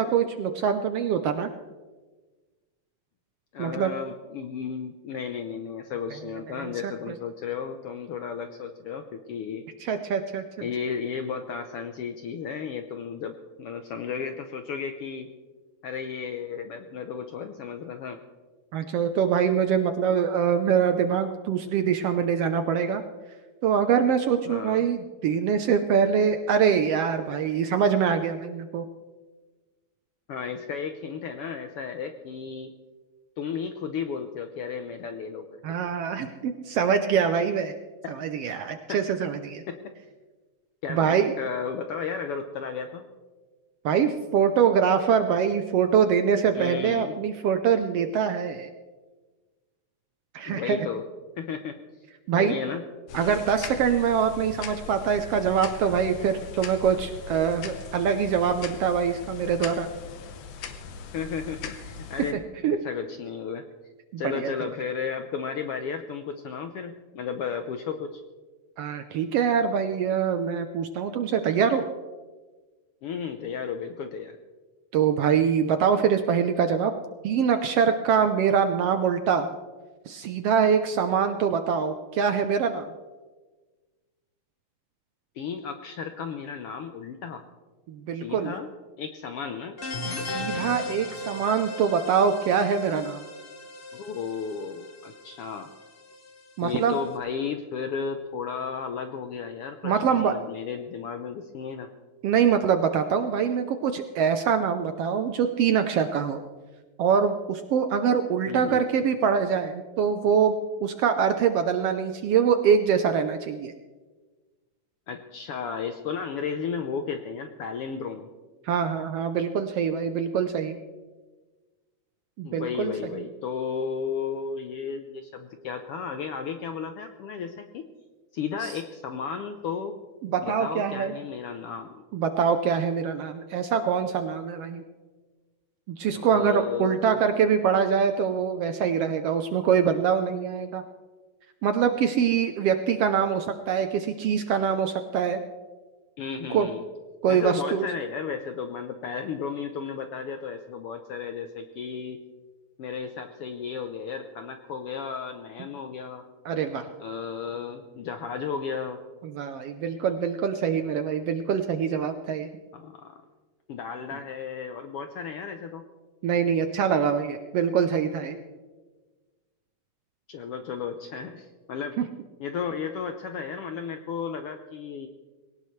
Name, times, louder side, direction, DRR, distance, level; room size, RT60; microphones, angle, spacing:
voice 1, 0.0-1.5 3.6-3.9 6.5-6.9 9.8-10.7 18.7-23.0 23.6-28.8 35.6-37.7 38.1-39.6 40.9-41.3 43.8-48.7 50.3-50.9 52.3-52.5 53.1-59.9 62.6-62.8 64.1-64.5 68.8-71.9 74.9-76.9 77.2-79.5 80.1-82.9 87.9-88.5 90.2-93.2 96.6-97.0 99.8-100.3 102.2-106.4 107.0-110.5 110.8-113.7 118.6-120.8 122.4-123.2 128.6-128.7 130.2-131.1 132.1-134.8 135.9-140.8 141.6-145.4 146.5-146.7 147.2-147.9 156.4-156.9 159.3-162.5 166.2-168.4, right 7 dB, 70° right, 8 dB, 1.5 m, -24 dB
voice 2, 3.5-9.6 10.6-15.3 15.8-18.2 24.4-24.8 30.3-32.7 33.4-35.8 38.0-38.1 38.9-39.0 39.7-39.8 40.8-43.0 46.5-47.2 50.4-51.1 51.4-51.8 52.4-52.8 61.1-63.7 64.2-68.2 73.0-74.4 85.4-87.4 88.2-88.7 89.0-89.8 93.9-95.7 96.6-101.9 108.5-108.8 115.1-118.3 122.4-127.9 128.3-130.0 130.4-132.0 136.1-137.2 146.2-146.8 147.3-152.2 152.8-156.2 157.0-159.0 162.7-163.2 163.7-165.8 170.3-172.0 172.4-175.1, left 6 dB, 70° left, 7 dB, 1.4 m, -34 dB
sound 1, 53.1-62.3, left 5 dB, 85° left, 2.5 m, -40 dB
sound 2, 89.8-97.1, left 2 dB, 40° left, 0.8 m, -37 dB
21.0 x 18.0 x 3.2 m, 1.3 s
omnidirectional pair, 3.4 m